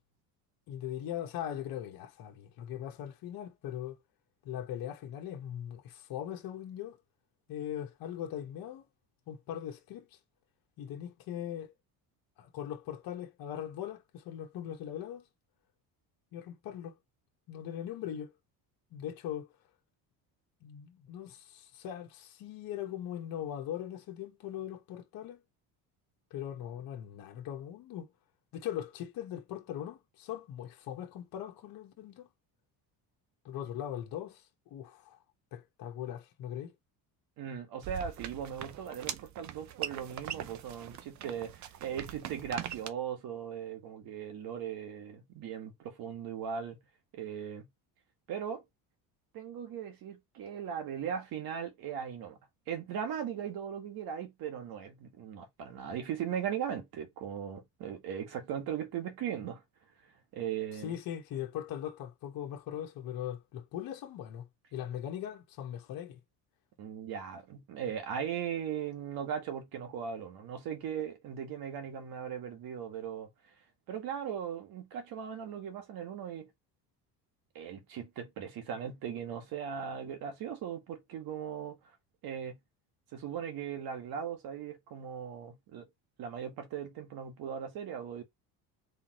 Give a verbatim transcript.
Y te diría, o sea, yo creo que ya sabéis lo que pasa al final, pero la pelea final es muy fome según yo. Es algo timeado, un par de scripts, y tenéis que, con los portales, agarrar bolas, que son los núcleos de la GLaDOS, y romperlos. No tiene ni un brillo. De hecho, no, s- o sea, sí era como innovador en ese tiempo lo de los portales, pero no, no es nada en otro mundo. De hecho, los chistes del Portal uno son muy fomes comparados con los del dos. Por otro lado, el dos uff, espectacular, ¿no creéis? Mm, o sea, sí, pues me gustó caleta el Portal dos por lo mismo, pues son chistes, eh, chistes graciosos, eh, como que el lore bien profundo igual, eh, pero tengo que decir que la pelea final es ahí nomás. Es dramática y todo lo que queráis, pero no es, no es para nada difícil mecánicamente, es como, eh, es exactamente lo que estoy describiendo. Sí, Eh, sí, sí, el Portal dos tampoco mejoró eso, pero los puzzles son buenos y las mecánicas son mejores aquí. Mm, Ya, eh, ahí no cacho porque no jugaba al uno. No sé qué, de qué mecánicas me habré perdido, pero, pero claro, cacho más o menos lo que pasa en el uno y el chiste es precisamente que no sea gracioso, porque como eh, se supone que la GLaDOS ahí es como la, la mayor parte del tiempo una computadora seria,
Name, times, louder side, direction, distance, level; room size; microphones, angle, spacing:
voice 1, 0.7-4.0 4.4-7.0 7.5-8.9 9.3-10.1 10.8-11.7 12.4-15.3 16.3-17.0 17.5-18.3 18.9-19.5 20.6-25.4 26.3-28.1 28.5-32.3 33.4-35.2 35.5-36.7 60.8-66.2, left 10 dB, 60° left, 1.5 m, -40 dB
voice 2, 37.4-46.8 47.1-47.7 48.3-48.6 49.3-52.4 52.7-59.6 60.3-60.9 66.8-73.3 73.9-76.5 77.6-81.8 82.2-82.6 83.1-85.9 86.2-88.2, right 8 dB, 60° right, 1.7 m, -38 dB
Pessoas trotando, 37.8-42.9, right 11 dB, 45° right, 0.6 m, -42 dB
3.9 x 3.7 x 2.9 m
cardioid pair, 125°, 39 cm